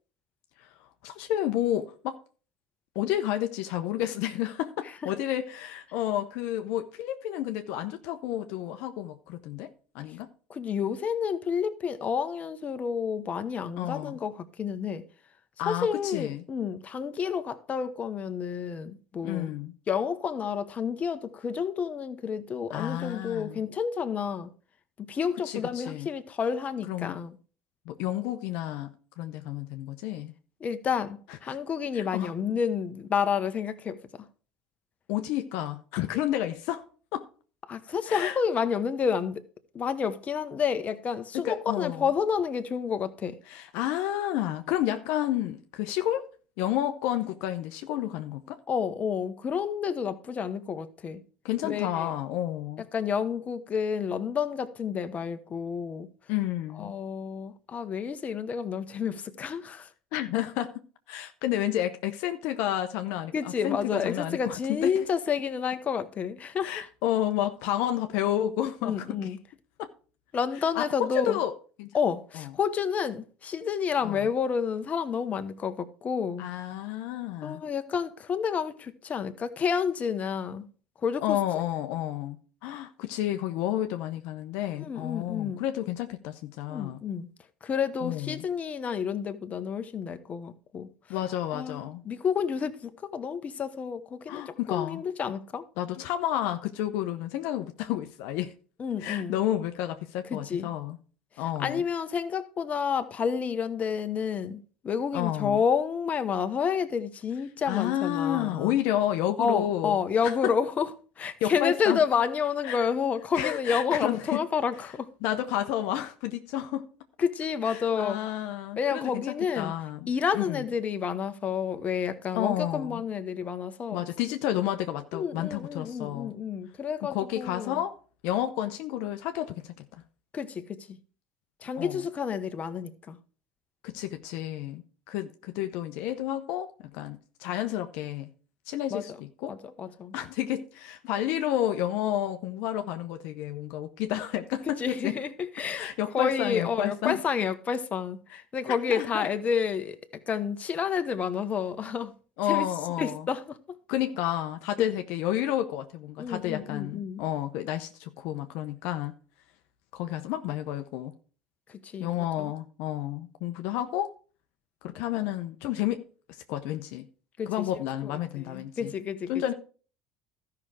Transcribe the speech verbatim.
사실 뭐 막 어딜 가야 될지 잘 모르겠어 내가. 어디를 어 그 뭐 필리핀은 근데 또 안 좋다고도 하고 막 그러던데? 아닌가? 근데 요새는 필리핀 어학연수로 많이 안 가는 어. 것 같기는 해. 아, 사실, 그치. 음, 단기로 갔다 올 거면은, 뭐, 음. 영어권 알아. 단기여도 그 정도는 그래도 어느 정도 아, 괜찮잖아. 뭐 비용적 그치, 부담이 그치. 확실히 덜 그럼 하니까. 뭐 영국이나 그런 데 가면 되는 거지? 일단, 한국인이 많이 어, 없는 나라를 생각해보자. 어디일까? 그런 데가 있어? 아, 사실 한국이 많이 없는 데는 안 돼. 많이 없긴 한데, 약간 그러니까 수도권을 어. 벗어나는 게 좋은 것 같아. 아, 그럼 약간 그 시골? 영어권 국가인데 시골로 가는 건가? 어, 어, 그런데도 나쁘지 않을 것 같아. 왜, 괜찮다. 어. 약간 영국은 런던 같은 데 말고, 음. 어, 아, 웨일스 이런 데 가면 너무 재미없을까? 근데 왠지 액, 액센트가 장난 아닐, 그치, 악센트가 맞아. 장난 아닐 것 액센트가 같은데? 진짜 세기는 할 것 같아. 어, 막 방언 다 배우고 막 응, 응. 거기. 아, 런던에서도, 호주도 괜찮아. 어, 어. 호주는 시드니랑 어. 멜버른은 사람 너무 많을 것 같고, 어, 아. 약간 그런 데 가면 좋지 않을까? 케언즈나 어, 골드코스트? 어, 어. 헉, 그치, 거기 워홀도 많이 응, 가는데, 응, 어, 응. 그래도 괜찮겠다, 응, 진짜. 응. 그래도 어, 시드니나 이런 데보다는 훨씬 나을 것 같고. 맞아, 아, 맞아. 미국은 요새 물가가 너무 비싸서 거기는 조금 그러니까, 힘들지 않을까? 나도 차마 그쪽으로는 생각을 못 하고 있어, 아예. 응, 응. 너무 물가가 비쌀 것 그치. 같아서. 어, 아니면 생각보다 발리 이런 데는 외국인이 어. 정말 많아. 서양 애들이 진짜 아, 많잖아. 오히려 어, 역으로, 어, 역으로. 걔네들도 역발상. 많이 오는 거여서 거기는 영어가 더 그렇네. 통하더라고. 나도 가서 막 부딪혀. 그치, 맞아. 아, 왜냐면 그래도 거기는 괜찮겠다. 일하는 음, 애들이 많아서, 왜 약간 원격 어, 근무하는 애들이 많아서, 맞아. 디지털 노마드가 응, 많다, 응, 응, 많다고 응, 응, 들었어. 응. 그럼 거기 그래가지고, 가서 영어권 친구를 사귀어도 괜찮겠다. 그치, 그치. 장기 어, 투숙하는 애들이 많으니까. 그치, 그치. 그, 그들도 이제 애도 하고 약간 자연스럽게 친해질 수도 맞아, 있고. 맞아, 맞아. 아, 되게 발리로 영어 공부하러 가는 거 되게 뭔가 웃기다. 약간, 그치? 그치? 역발상이야, 거의, 어, 역발상. 역발상이야, 역발상. 근데 거기에 다 애들, 약간 칠한 애들 많아서 어, 재밌을 수도 있어. 어. 그니까 다들 되게 여유로울 것 같아. 뭔가 응, 다들 응, 응, 약간 응. 어, 그 날씨도 좋고 막 그러니까 거기 가서 막 말 걸고 그치, 맞아. 영어 어, 공부도 하고 그렇게 하면은 좀 재밌을 것 같아. 왠지. 그 그치, 방법 재밌을 나는 것 마음에 같아. 든다. 그치, 왠지. 그치, 좀 그치. 전에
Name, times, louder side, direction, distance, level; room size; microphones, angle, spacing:
voice 1, 1.0-2.2 2.9-10.3 13.8-14.2 15.6-16.4 19.2-19.7 22.7-23.6 25.5-26.1 26.9-27.2 27.9-30.3 31.9-32.3 35.1-36.9 37.1-37.3 38.1-38.4 41.3-42.1 43.5-46.3 46.6-48.6 51.4-52.9 56.3-56.9 60.1-60.7 61.1-65.0 66.6-69.1 69.8-69.9 70.7-71.5 71.8-71.9 72.3-72.5 74.0-74.2 76.4-77.6 81.2-87.0 88.0-88.4 91.1-92.0 94.3-95.0 95.8-98.5 99.0-101.0 101.4-101.8 105.1-105.6 107.7-110.0 110.2-110.3 111.4-112.0 112.6-112.9 113.3-114.4 115.2-116.9 117.7-120.6 122.3-123.0 123.9-126.3 127.1-128.0 128.2-129.8 131.8-132.0 133.8-138.3 138.7-139.5 140.1-145.1 145.7-147.2 148.3-148.4 148.7-149.3 152.4-153.3 153.9-159.1 159.9-161.1 162.0-164.1 164.8-166.0 166.5-167.0 167.5-168.9 169.3-169.5, left 12 dB, 70° left, 0.7 m, -31 dB
voice 2, 10.5-15.0 15.7-19.5 19.9-24.5 25.0-27.4 30.6-34.0 37.7-39.4 39.7-43.4 48.7-51.2 51.6-52.1 52.9-56.1 56.8-59.9 63.3-66.9 68.8-69.4 70.3-71.4 71.9-76.4 77.4-80.7 81.0-81.4 84.8-85.6 86.7-87.3 87.6-90.9 91.5-95.6 98.8-99.4 100.2-100.7 101.4-108.8 109.4-115.1 117.2-118.2 118.8-119.7 120.1-124.0 125.1-127.8 130.3-131.0 131.6-133.2 138.9-139.2 139.5-140.2 144.8-145.9 146.1-152.1 152.4-152.7 153.0-153.8 156.2-157.2 161.7-162.1 162.4-162.5 167.4-168.1 168.4-169.5, left 6 dB, 35° left, 1.1 m, -30 dB
13.0 x 5.8 x 4.8 m
supercardioid pair, 85°, 4 cm